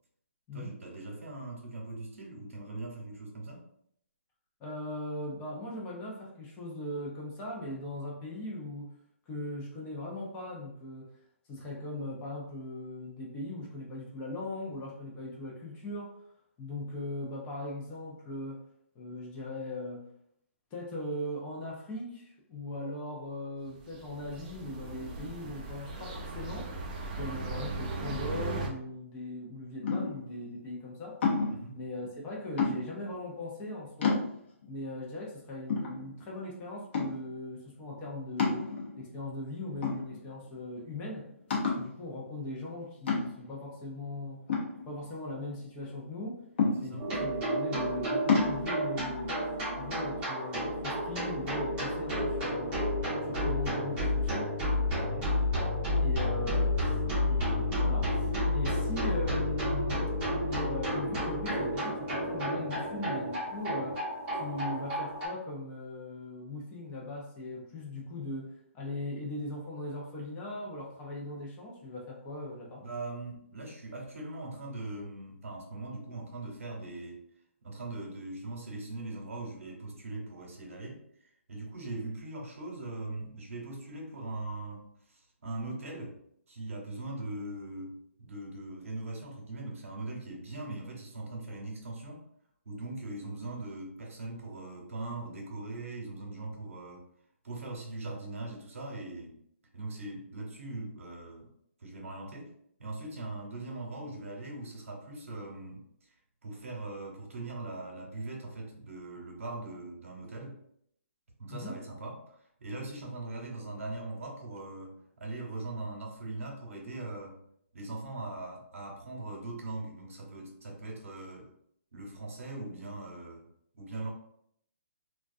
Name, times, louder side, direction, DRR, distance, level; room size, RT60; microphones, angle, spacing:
voice 1, 0.5-3.6 27.2-27.5 31.5-31.8 46.6-47.1 55.0-55.3 72.8-77.2 77.6-81.0 81.5-84.8 85.1-86.2 86.5-92.2 92.7-97.0 97.4-99.3 99.7-101.5 101.8-102.5 102.8-105.8 106.4-110.6 111.4-117.4 117.7-121.5 121.9-123.4 123.7-124.1, right 2 dB, 80° right, 0 dB, 0.8 m, -40 dB
voice 2, 4.6-8.9 9.3-11.1 11.5-16.1 16.6-18.6 18.9-20.0 20.7-26.7 27.1-31.2 31.7-34.3 34.7-38.7 39.0-41.3 41.8-44.4 44.9-46.4 46.8-49.4 49.8-52.8 53.2-54.5 56.0-56.9 57.2-60.0 60.5-64.0 64.3-72.8 111.5-111.7, left 1 dB, 20° left, -3 dB, 0.5 m, -39 dB
sound 1, 23.8-28.7, right 3 dB, 35° right, 0.4 m, -38 dB
sound 2, 29.8-30.3 31.2-31.7 32.6-33.1 33.6-33.7 34.0-34.7 35.2-35.3 35.7-36.4 36.9-37.3 38.4-39.1 39.8-40.5 40.8-40.9 41.5-41.9 43.1-43.6 44.5-45.4 46.6-47.2 48.3-48.6, left 4 dB, 55° left, 0.8 m, -29 dB
sound 3, 47.0-65.3, left 1 dB, 15° right, 0.8 m, -31 dB
2.3 x 2.2 x 2.5 m, 0.71 s
hypercardioid pair, 155°, 7 cm